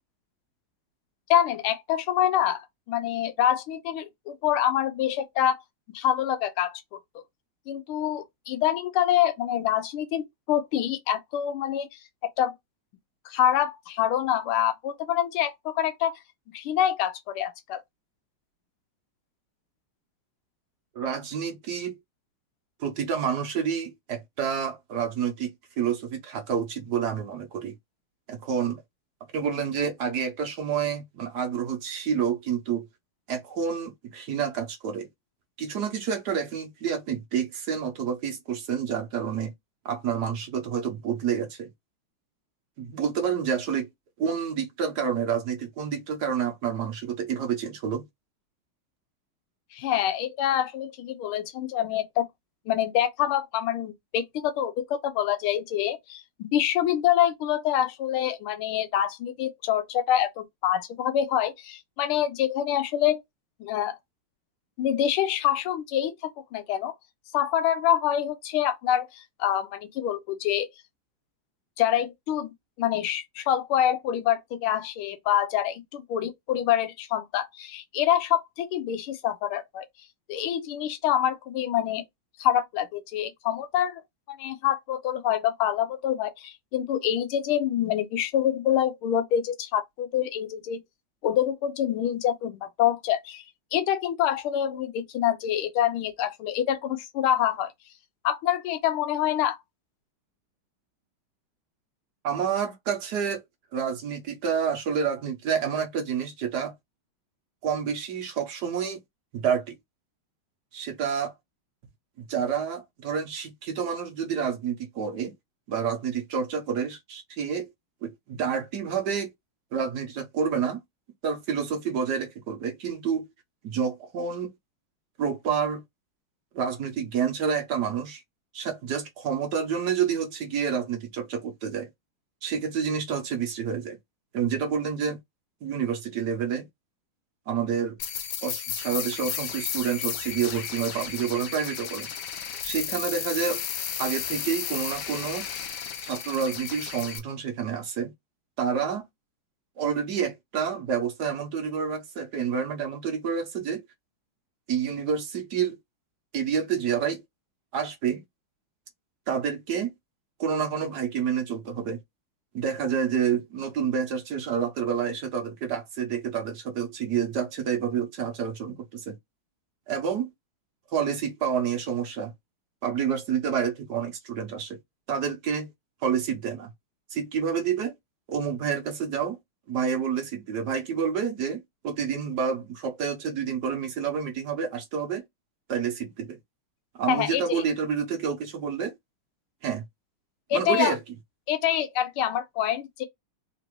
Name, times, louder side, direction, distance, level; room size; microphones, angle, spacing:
voice 1, 1.3-5.6 5.9-6.8 7.7-11.9 12.4-12.5 13.3-16.2 16.5-17.8 49.7-52.3 52.7-63.2 63.6-64.0 64.8-66.2 66.5-66.9 67.3-70.7 71.8-79.9 80.3-82.0 82.4-84.0 84.3-90.8 91.2-93.4 93.7-97.7 98.2-99.6 187.1-187.6 190.5-191.0 191.5-193.1, left 10 dB, 90° left, 1.6 m, -26 dB
voice 2, 20.9-22.0 22.8-27.7 28.3-28.8 29.3-32.9 33.3-35.1 35.6-39.5 39.8-41.7 42.8-43.9 44.2-48.0 102.2-103.4 103.7-106.7 107.6-109.0 109.3-109.8 110.7-111.3 112.3-115.3 115.7-117.7 118.0-119.3 119.7-120.8 121.2-123.3 123.6-124.5 125.2-125.8 126.5-128.2 128.5-131.9 132.4-134.0 134.3-135.2 135.6-136.7 137.5-138.0 138.4-142.1 142.6-143.6 144.0-145.4 146.0-148.1 148.6-149.0 149.8-153.8 154.7-155.8 156.3-157.2 157.7-158.2 159.3-159.9 160.4-162.0 162.5-169.2 169.9-170.3 170.9-172.3 172.8-174.8 175.1-175.7 176.0-176.7 177.1-177.9 178.3-179.4 179.7-185.2 185.7-186.4 187.0-188.9 189.6-189.8 190.5-191.0, right 7 dB, 65° right, 1.2 m, -28 dB
sound 1, 138.0-147.2, left 9 dB, 70° left, 1.5 m, -33 dB
3.9 x 3.0 x 3.0 m
omnidirectional pair, 2.3 m